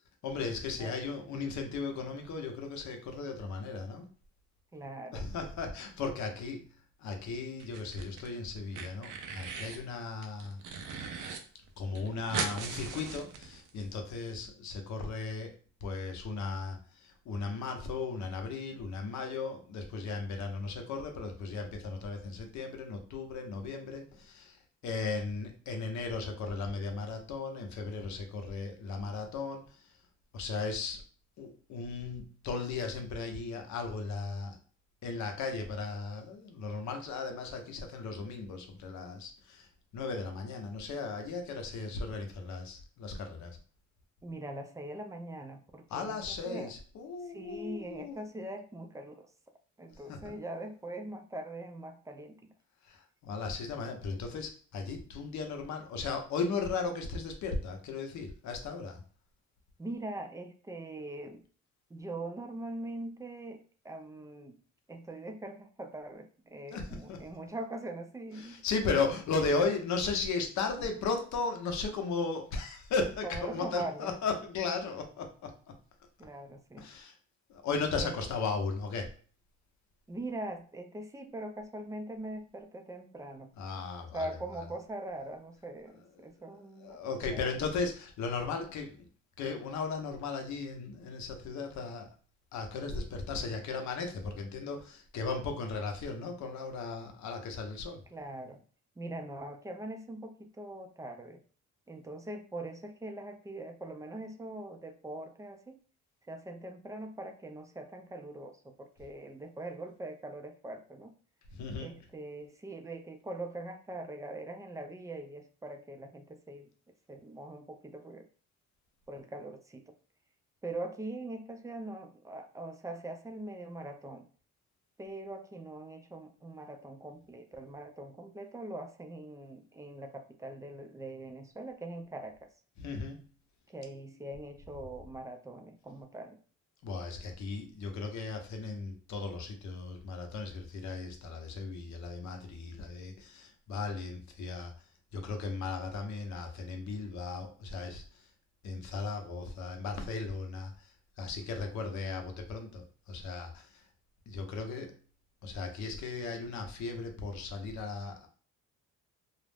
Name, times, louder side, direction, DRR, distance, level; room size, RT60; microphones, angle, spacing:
voice 1, 0.2-4.1 5.1-6.7 7.0-10.6 11.8-15.5 15.8-29.8 30.3-31.0 31.4-34.6 35.0-39.7 39.9-43.6 45.9-48.2 50.1-50.3 52.9-59.0 66.7-67.2 68.4-75.5 76.8-77.1 77.5-79.1 83.6-84.3 86.2-86.3 86.8-89.1 89.4-92.1 92.5-98.0 111.5-112.0 132.8-133.2 136.8-144.7 145.1-148.3 148.6-150.9 151.2-153.8 154.3-154.9 155.4-158.3, left 4 dB, 70° left, 5 dB, 0.7 m, -36 dB
voice 2, 4.7-5.5 44.2-46.7 47.2-49.3 49.8-52.5 59.8-61.4 61.9-64.6 64.9-68.6 73.2-74.1 76.2-76.9 78.0-78.3 80.1-83.5 84.1-87.5 98.1-98.6 99.0-101.4 101.9-105.8 106.3-111.1 111.8-116.7 117.1-118.3 119.1-119.9 120.6-124.3 125.0-132.5 133.7-136.4, right 1 dB, 10° right, 5 dB, 0.3 m, -42 dB
sound 1, 7.6-8.3 8.6-9.8 10.2-11.4 11.7-11.8 12.0-13.9, right 5 dB, 80° right, 0.5 m, -38 dB
2.4 x 2.0 x 3.2 m, 0.41 s
cardioid pair, 90°, 30 cm